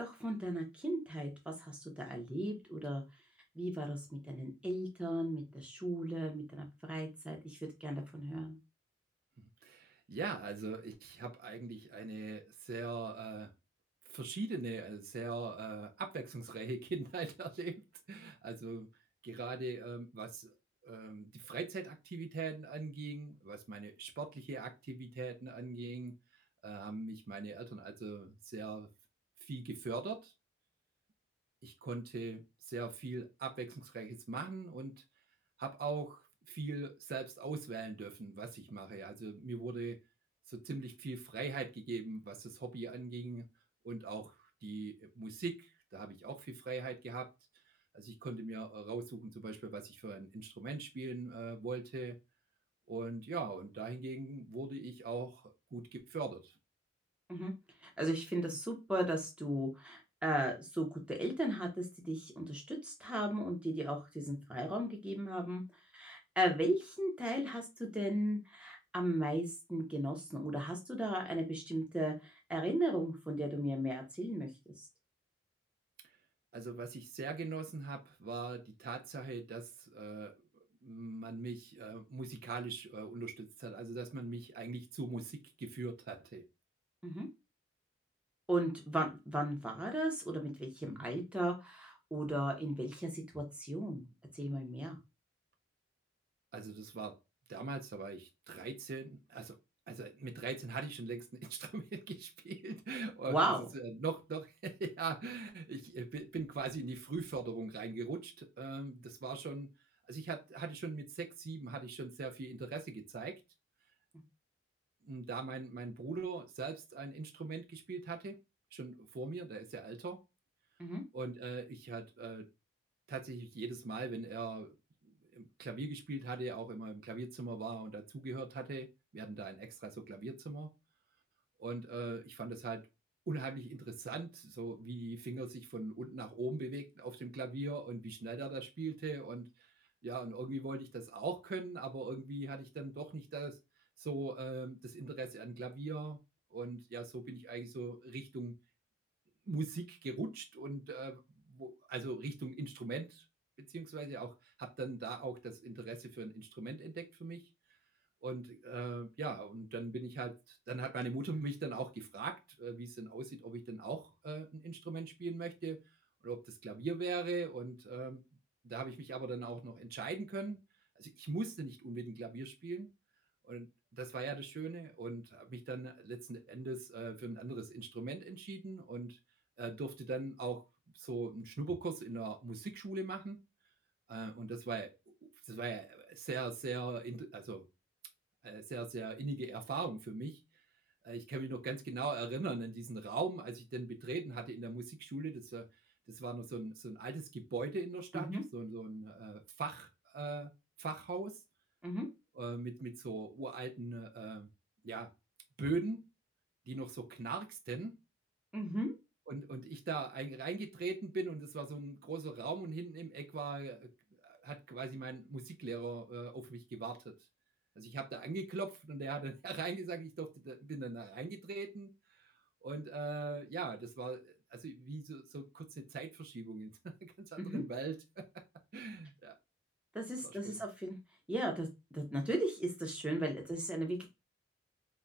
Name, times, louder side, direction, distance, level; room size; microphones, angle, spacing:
voice 1, 0.0-3.0 3.6-8.6 57.3-57.5 57.8-65.6 65.9-74.5 74.8-74.9 87.0-87.3 88.5-94.0 94.3-95.0 103.3-103.6 120.8-121.0 198.1-198.4 201.8-202.1 208.5-208.9 227.4-227.6 229.9-231.0 231.3-231.7 231.9-234.1, right 1 dB, 5° right, 0.6 m, -36 dB
voice 2, 9.4-13.5 14.1-18.9 19.2-20.5 20.8-26.1 26.6-28.9 29.4-30.3 31.6-34.9 35.6-40.0 40.5-43.5 43.8-44.3 44.6-47.3 47.9-52.2 52.9-56.5 76.5-80.3 80.8-86.4 90.8-91.1 96.5-97.1 97.5-99.5 99.9-109.7 110.1-113.4 115.0-118.4 118.7-120.2 121.1-122.5 123.1-124.7 125.0-130.7 131.6-132.8 133.3-139.7 140.0-143.6 144.0-146.2 146.5-148.5 149.5-151.2 151.5-153.2 153.7-157.4 158.2-165.8 166.2-168.2 168.6-170.6 171.0-172.9 173.4-173.7 173.9-179.2 179.6-180.6 180.9-183.4 184.1-184.9 185.5-187.6 188.4-190.4 191.0-195.7 196.1-200.5 200.8-201.4 202.3-204.5 204.8-205.1 205.6-206.1 206.7-207.9 209.3-213.9 214.2-217.1 217.8-221.9 222.2-222.3 222.6-228.2 228.7-229.4 230.2-230.6, right 3 dB, 50° right, 0.4 m, -41 dB
3.7 x 2.1 x 2.2 m
head